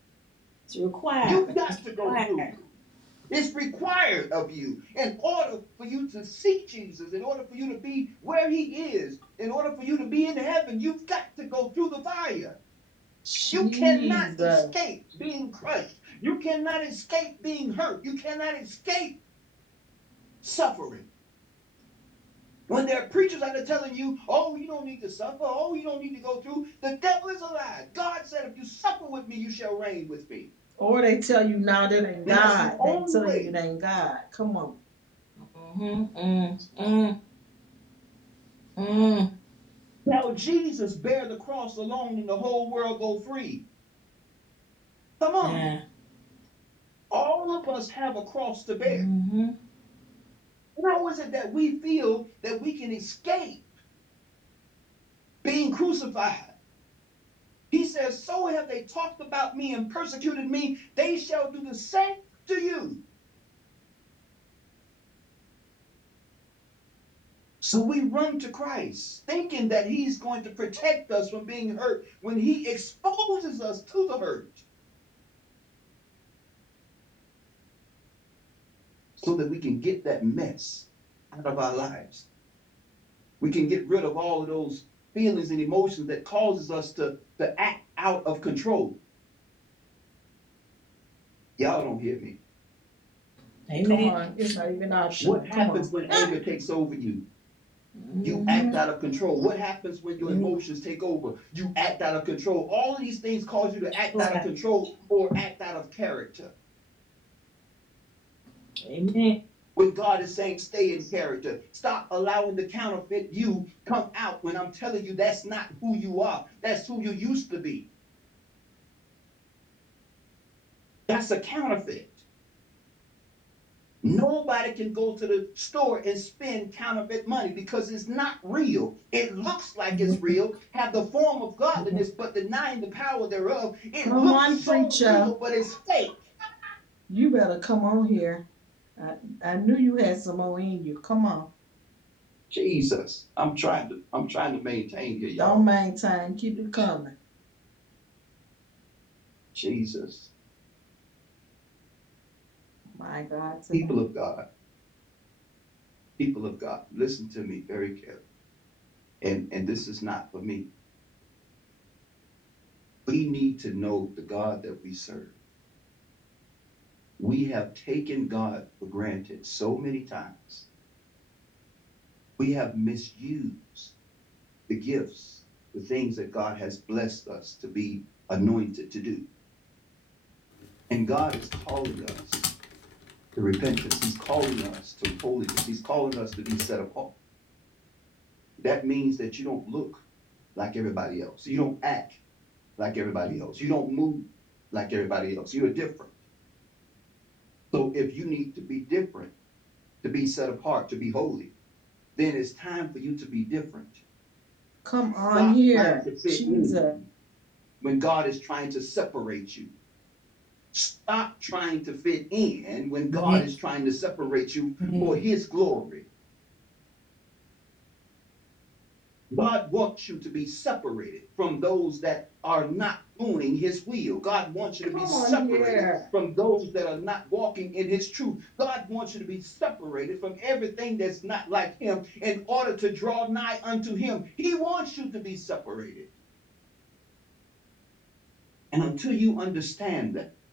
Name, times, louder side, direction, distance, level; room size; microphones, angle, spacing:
voice 1, 0.7-1.5 2.0-2.5 35.5-37.1 38.8-39.3 45.4-45.8 48.9-49.5 93.7-94.1 94.4-94.5 97.9-98.8 100.2-100.5 104.1-104.4 108.8-109.3 129.9-130.1 131.8-131.9 213.1-213.4 214.9-215.2, right 2 dB, 5° left, 0.5 m, -26 dB
voice 2, 1.2-2.5 3.3-12.5 13.5-19.1 20.4-21.0 22.7-30.4 32.3-33.5 40.1-43.6 45.2-45.7 47.1-49.0 50.8-53.5 55.4-56.5 57.7-62.1 62.5-63.0 67.6-72.0 72.2-72.9 73.3-74.4 79.2-80.8 81.3-82.2 83.4-84.8 85.1-87.1 87.4-88.9 91.6-92.3 95.2-97.2 98.2-106.5 109.8-111.5 111.8-117.8 121.1-122.0 124.0-136.1 142.5-145.6 146.7-146.9 149.5-150.3 153.7-154.4 156.2-158.2 159.2-160.6 163.1-165.2 167.2-168.6 168.9-170.6 172.4-173.9 174.7-175.4 175.9-178.0 178.3-179.2 180.9-182.4 183.4-187.1 188.6-189.8 190.6-192.0 192.8-194.2 194.7-195.9 197.7-199.2 200.0-201.5 202.2-203.8 205.3-206.0 206.2-206.8 207.8-209.7 210.7-214.7 215.0-216.0 219.4-222.2 222.4-225.8 226.1-236.0 238.7-240.2, equal, 10° right, 0.9 m, -28 dB
voice 3, 13.3-14.7 30.8-34.7 93.9-95.8 96.1-96.3 134.0-135.3 136.6-136.8 137.1-138.4 139.0-141.4 145.3-147.1 153.0-153.6 204.9-206.0 206.3-206.9 224.9-226.0, right 2 dB, 65° right, 0.4 m, -24 dB
sound 1, 180.6-186.7, left 6 dB, 70° left, 0.4 m, -34 dB
2.3 x 2.2 x 3.4 m
head